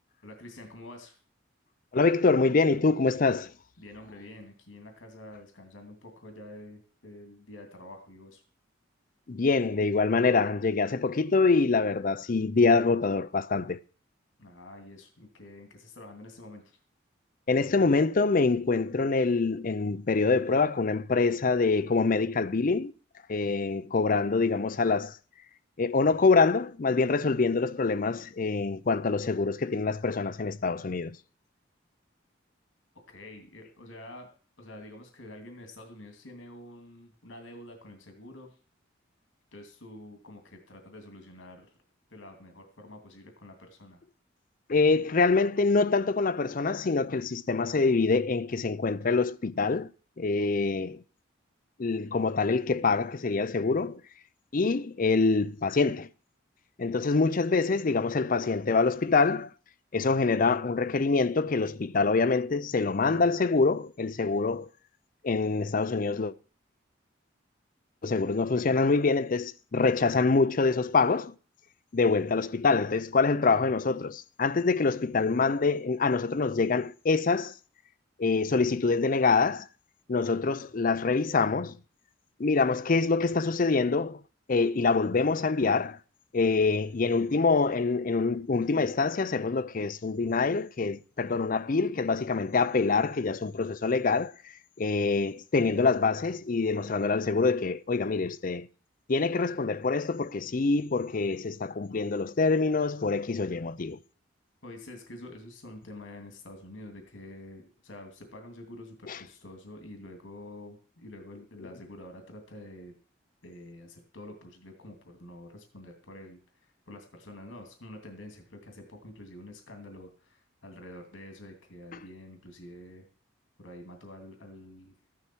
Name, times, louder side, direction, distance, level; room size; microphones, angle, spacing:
voice 1, 0.2-1.2 3.8-8.4 14.4-16.8 33.1-34.3 34.6-38.6 39.5-41.7 42.1-44.0 104.6-112.9 113.4-123.0 123.6-124.9, left 1 dB, 80° left, 2.6 m, -47 dB
voice 2, 1.9-3.5 9.3-13.8 17.5-22.9 23.3-25.2 25.8-31.2 44.7-49.9 50.2-51.0 51.8-54.0 54.5-56.1 56.8-59.5 59.9-64.7 65.2-66.3 68.0-71.3 71.9-77.5 78.2-79.7 80.1-81.8 82.4-84.2 84.5-86.0 86.3-94.3 94.8-98.7 99.1-104.0 109.1-109.2, left 4 dB, 45° left, 0.5 m, -25 dB
14.0 x 11.5 x 4.5 m
head